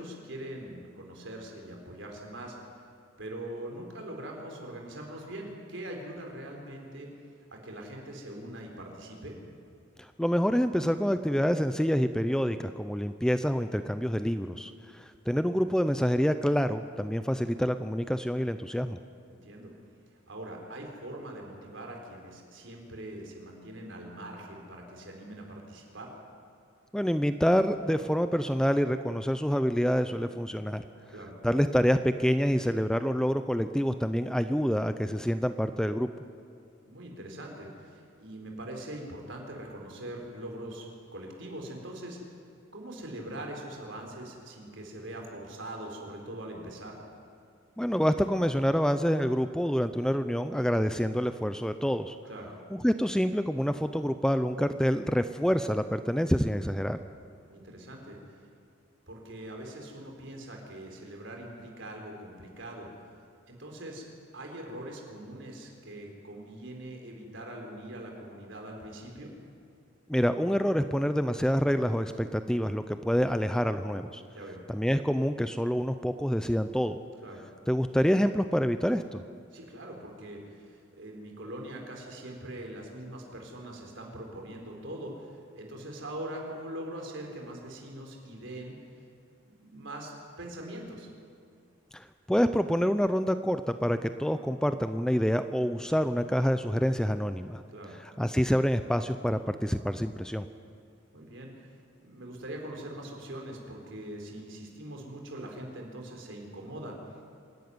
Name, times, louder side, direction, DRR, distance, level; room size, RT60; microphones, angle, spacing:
voice 1, 0.0-2.6 3.2-7.1 7.5-9.4 19.3-19.7 20.3-26.1 31.1-31.3 36.8-40.9 41.1-42.2 42.7-47.0 52.3-52.5 57.5-58.2 59.1-62.9 63.5-64.0 64.3-69.3 74.3-74.6 77.2-77.4 79.5-89.1 89.4-90.1 90.4-91.1 97.7-98.0 101.1-101.5 102.0-107.0, right 1 dB, 65° right, 1 dB, 4.1 m, -42 dB
voice 2, 10.0-19.0 26.9-30.8 31.4-36.1 47.8-52.2 52.7-57.0 70.1-74.2 74.7-77.0 77.7-79.2 91.9-97.6 98.2-100.5, equal, 5° left, 10 dB, 0.4 m, -27 dB
26.0 x 12.0 x 9.6 m, 2.3 s
head